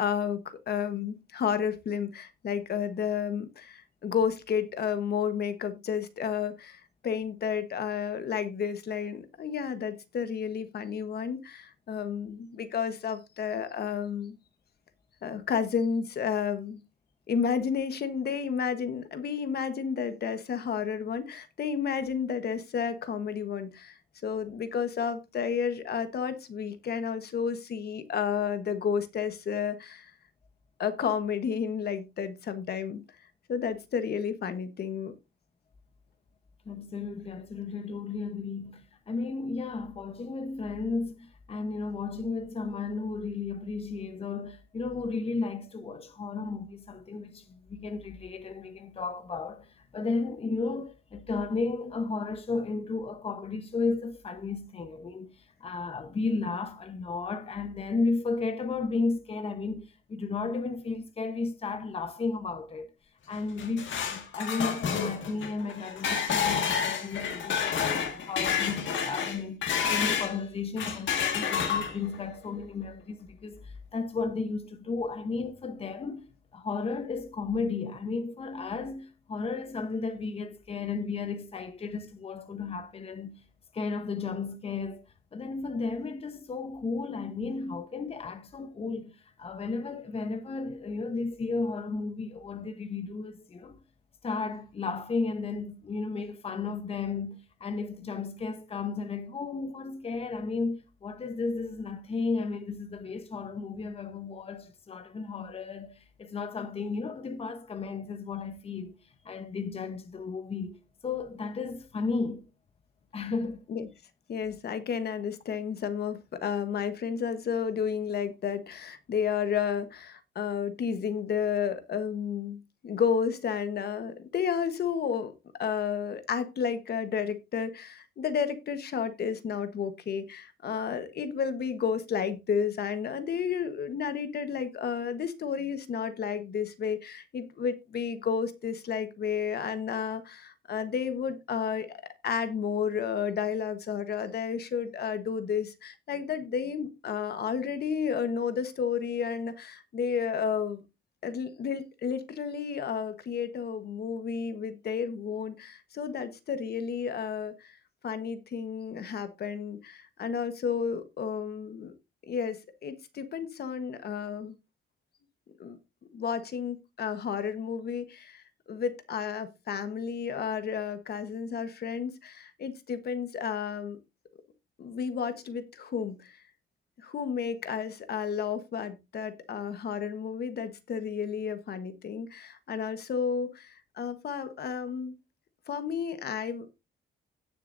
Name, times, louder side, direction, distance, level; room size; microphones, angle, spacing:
voice 1, 0.0-14.4 15.2-16.8 17.3-30.1 30.8-33.0 33.5-35.1 113.7-113.9 114.3-141.9 142.2-150.8 151.2-157.8 158.0-161.9 162.3-164.5 165.6-165.8 166.1-174.0 174.8-176.4 177.0-185.1 185.7-186.7, left 7 dB, 55° left, 1.2 m, -32 dB
voice 2, 36.7-62.9 63.3-83.5 83.7-93.8 94.2-112.5 113.1-113.7, left 4 dB, 30° left, 1.0 m, -34 dB
sound 1, 63.4-70.4 70.8-72.2, left 7 dB, 70° left, 1.9 m, -29 dB
17.0 x 6.7 x 2.6 m
wide cardioid pair, 160°, 20 cm